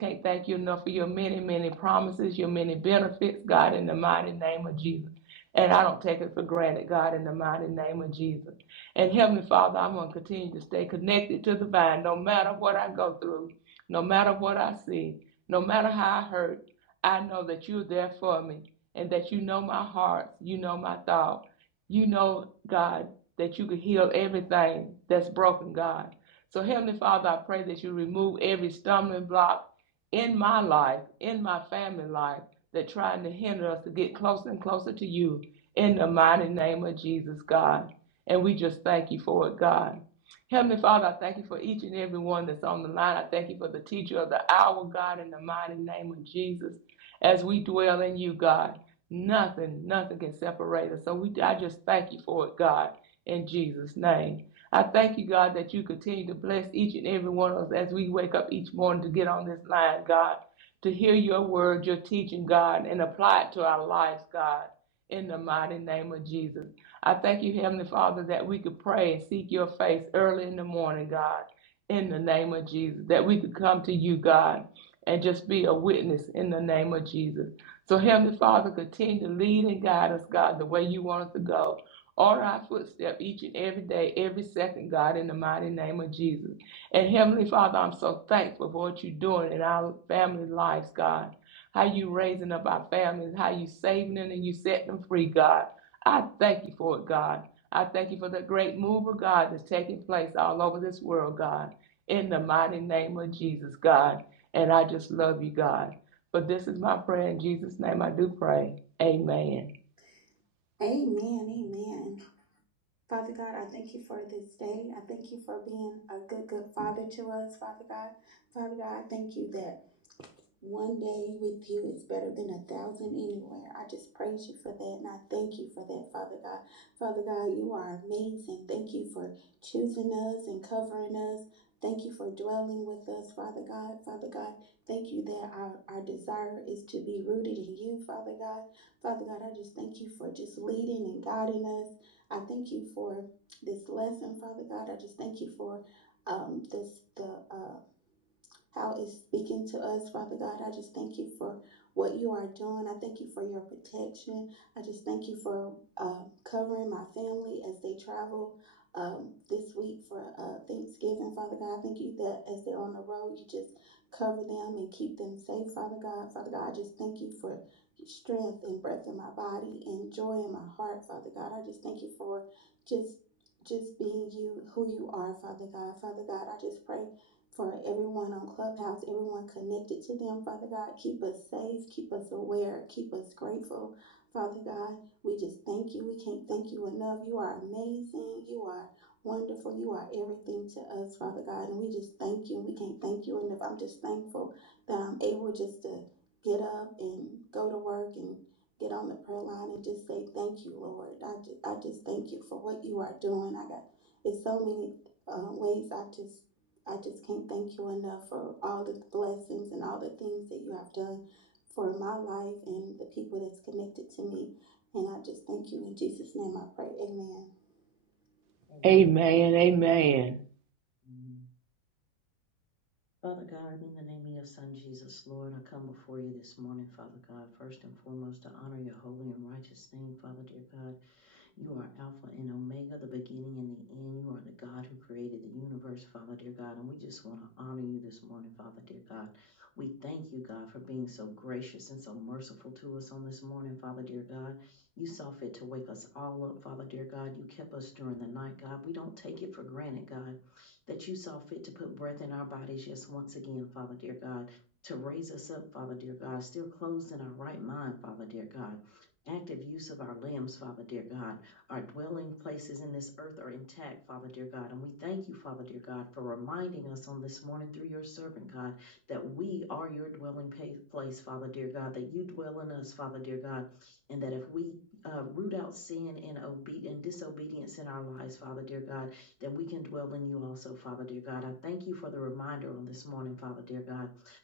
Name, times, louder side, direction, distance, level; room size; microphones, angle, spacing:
voice 1, 0.0-13.5 13.9-15.1 15.5-16.6 17.0-18.6 18.9-21.4 21.9-23.1 23.4-26.1 26.5-29.6 30.1-32.4 32.7-35.4 35.8-37.9 38.3-40.0 40.5-46.7 47.0-48.8 49.1-52.9 53.3-54.4 54.7-60.4 60.8-64.7 65.1-66.7 67.0-71.4 71.9-81.8 82.2-95.7 96.0-97.4 97.7-101.7 102.1-104.2 104.5-105.9 106.3-109.6 218.8-220.4, right 9 dB, 75° right, 1.3 m, -27 dB
voice 2, 110.8-112.2 113.1-119.7 120.2-120.3 120.6-143.2 143.6-147.8 148.7-173.1 173.6-185.0 185.2-196.0 196.4-198.4 198.8-203.8 204.2-204.9 205.3-206.4 206.9-211.5 211.8-217.5, right 4 dB, 40° right, 0.8 m, -37 dB
voice 3, 218.7-219.1 221.1-221.5 223.2-274.8 275.0-284.4, left 3 dB, 40° left, 1.9 m, -41 dB
10.0 x 4.7 x 4.1 m
omnidirectional pair, 2.2 m